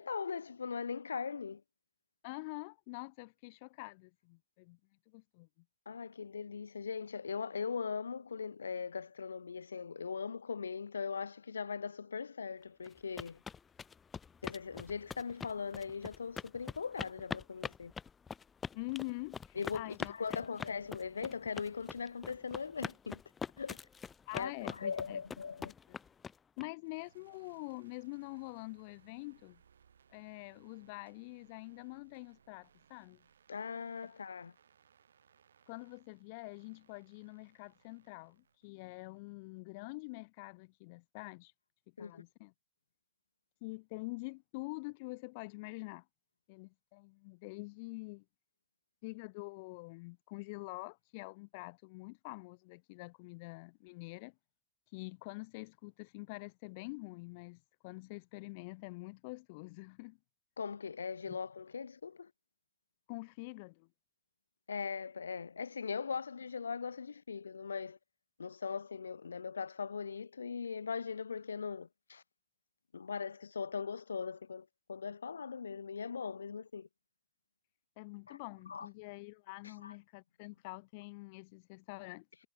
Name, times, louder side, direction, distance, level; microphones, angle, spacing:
voice 1, 0.0-1.6 5.9-13.4 14.4-17.9 19.6-23.2 23.6-23.8 24.3-25.7 33.5-34.5 42.0-42.2 60.6-62.3 64.7-68.0 68.4-72.2 72.9-76.9 78.3-78.4 78.7-78.9 79.6-79.9, left 5 dB, 75° left, 0.6 m, -40 dB
voice 2, 2.2-4.8 5.1-5.5 18.7-20.4 24.3-25.2 25.9-26.0 26.6-29.6 30.1-33.2 35.7-41.5 42.0-42.5 43.6-46.0 46.5-48.2 49.0-54.3 54.9-60.2 61.3-61.4 63.1-63.9 78.0-82.3, left 26 dB, 50° left, 1.2 m, -46 dB
sound 1, 12.9-26.6, left 6 dB, 20° left, 1.2 m, -43 dB
sound 2, 26.8-39.6, right 7 dB, 70° right, 6.6 m, -68 dB
figure-of-eight pair, 90°, 0 cm